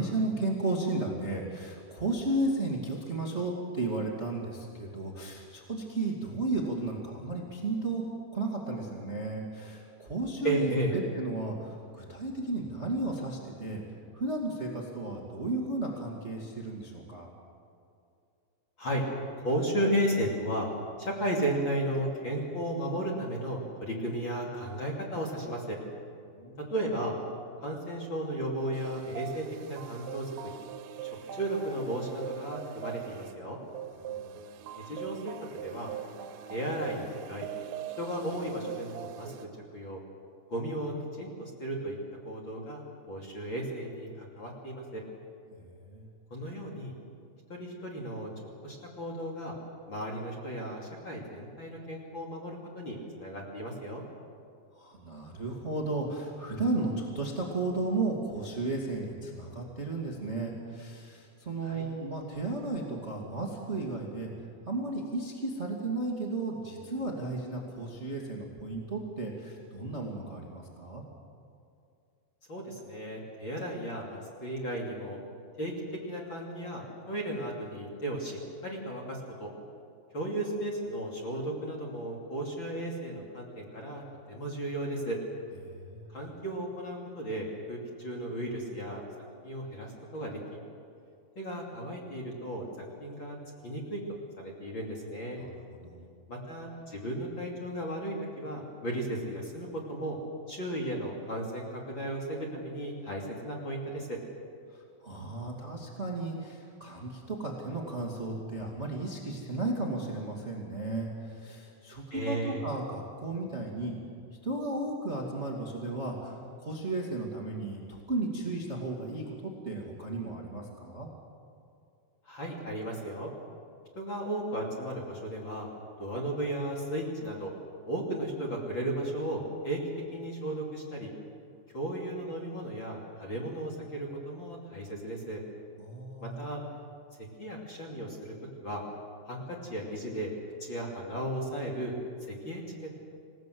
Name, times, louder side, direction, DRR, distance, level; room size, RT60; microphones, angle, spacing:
voice 1, 0.0-8.0 8.3-13.8 14.1-17.3 26.3-26.6 34.1-34.3 45.5-46.0 54.8-64.3 64.6-71.0 85.6-86.0 95.4-96.1 104.7-113.9 114.4-121.1 135.8-136.5, right 2 dB, 55° right, -1 dB, 0.7 m, -34 dB
voice 2, 10.4-10.9 18.8-19.0 19.4-20.7 21.0-25.8 26.6-27.2 27.6-30.3 31.3-33.6 34.8-35.3 35.6-35.9 36.5-37.5 38.0-39.3 39.7-40.0 40.5-42.0 42.2-42.8 43.1-45.0 46.3-46.9 47.5-48.3 48.6-49.5 49.9-54.0 61.6-61.9 72.5-75.2 75.6-75.7 76.1-79.5 80.1-85.2 86.1-89.0 89.4-90.4 91.4-92.7 93.0-93.4 93.6-94.0 94.4-95.4 96.3-100.2 100.5-104.2 112.1-112.6 122.3-123.3 123.9-125.7 126.0-127.5 127.9-129.8 130.1-131.1 131.7-135.4 136.2-136.6 137.4-138.3 138.6-138.8 139.3-140.3 140.6-141.9 142.4-143.1, right 1 dB, 35° left, -1 dB, 2.3 m, -34 dB
sound 1, 28.7-39.5, right 10 dB, 80° right, 3.5 m, -42 dB
27.0 x 17.5 x 7.8 m, 2.5 s
omnidirectional pair, 6.0 m